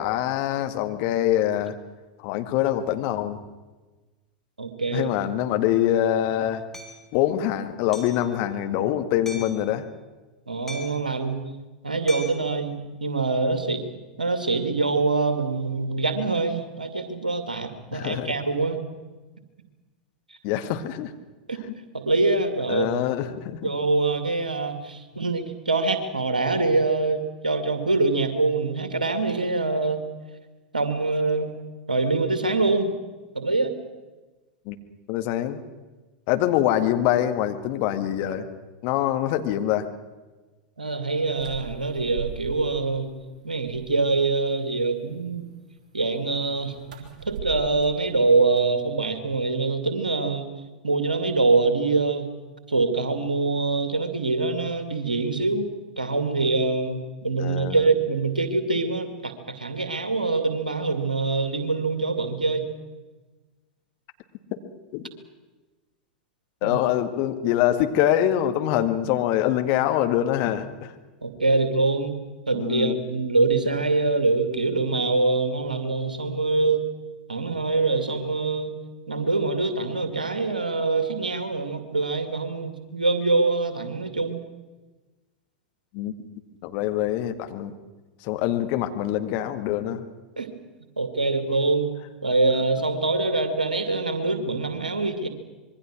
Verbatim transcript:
À xong cái ờ, hỏi anh Khôi đó còn tỉnh không? Ok. Nếu mà nếu mà đi ờ, bốn thằng lộn đi năm thằng thì đủ một team liên minh rồi đó. Ờ, ngon lành, hãy vô tới nơi, nhưng mà nó xịn, nó nó xịn thì vô, ờ, mình, mình gánh thôi, đó chắc lúc đó tạm nó thiệt cao luôn á. Dạ. Hợp lý á. Rồi Ờ, vô, ờ, cái, ờ, cái cho hát hò đã đi, ờ, cho cho cứ lựa nhạc luôn, mình hát cả đám đi, cái, ờ, xong, ờ, rồi liên minh tới sáng luôn, hợp lý á. tới sáng. Ê, tính mua quà gì không bay? Ngoài tính quà gì giờ? Nó nó thích gì không ta? Đó, thấy, ờ, thằng đó thì, ờ, kiểu, ờ, mấy thằng hay chơi, ờ, thì, ờ, cũng dạng, ờ, thích, ờ, mấy đồ, ờ, phong bạc không, rồi cho nên tôi tính, ờ, mua cho nó mấy đồ, ờ, đi, ờ, phượt cà hông, mua cho nó cái gì đó nó đi diện xíu. Cà hông thì, ờ, mình mình mình À, chơi mình mình chơi kiểu team á, đặt đặt hẳn cái áo, ờ, in ba hình, ờ, liên minh luôn cho bận chơi. ờ, vậy là thiết kế một tấm hình xong rồi in lên cái áo rồi đưa nó ha. Ok được luôn. Hình thì, ờ, Ừ. lựa design, ờ, lựa kiểu lựa màu, ờ, ngon lành là xong, ờ, tặng nó thôi, rồi xong, ờ, năm đứa mỗi đứa tặng nó một cái, ờ, khác nhau rồi được rồi, còn gom vô, ờ, tặng nói chung. Ừ. Hợp lý hợp lý tặng xong in cái mặt mình lên cái áo mình đưa nó. Ok được luôn. Rồi, ờ, xong tối đó ra ra nét đó, năm đứa bận năm áo y chang.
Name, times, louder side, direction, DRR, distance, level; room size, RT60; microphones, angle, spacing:
voice 1, 0.0-1.7 2.2-3.4 4.9-6.6 7.1-9.9 17.9-18.3 20.4-21.1 22.7-23.7 34.7-34.8 35.1-35.6 36.3-38.5 38.8-39.9 57.4-57.9 64.9-65.0 66.6-70.9 72.5-73.0 85.9-86.1 86.6-87.7 88.2-90.0, left 12 dB, 50° left, 7 dB, 1.9 m, -24 dB
voice 2, 4.6-5.1 5.4-5.5 10.5-11.4 11.8-13.8 14.2-18.8 21.5-21.6 21.9-22.9 23.6-30.1 30.7-31.5 31.9-32.9 33.3-33.7 40.8-43.1 43.4-45.5 45.9-50.5 50.8-52.3 52.7-55.7 56.0-62.7 66.6-66.8 71.2-72.1 72.5-76.9 77.3-78.7 79.1-84.4 90.4-90.5 91.0-91.9 92.2-95.3, right 3 dB, 85° right, 8 dB, 2.4 m, -24 dB
Hammer, 6.7-7.0 7.9-8.2 9.3-9.6 10.7-11.1 12.1-12.5, left 1 dB, 5° left, 5.0 m, -38 dB
sound 1, 41.4-42.9 43.3-44.1 46.4-49.2, right 7 dB, 60° right, 3.7 m, -40 dB
25.5 x 22.5 x 6.3 m, 1.2 s
figure-of-eight pair, 90°, 4 cm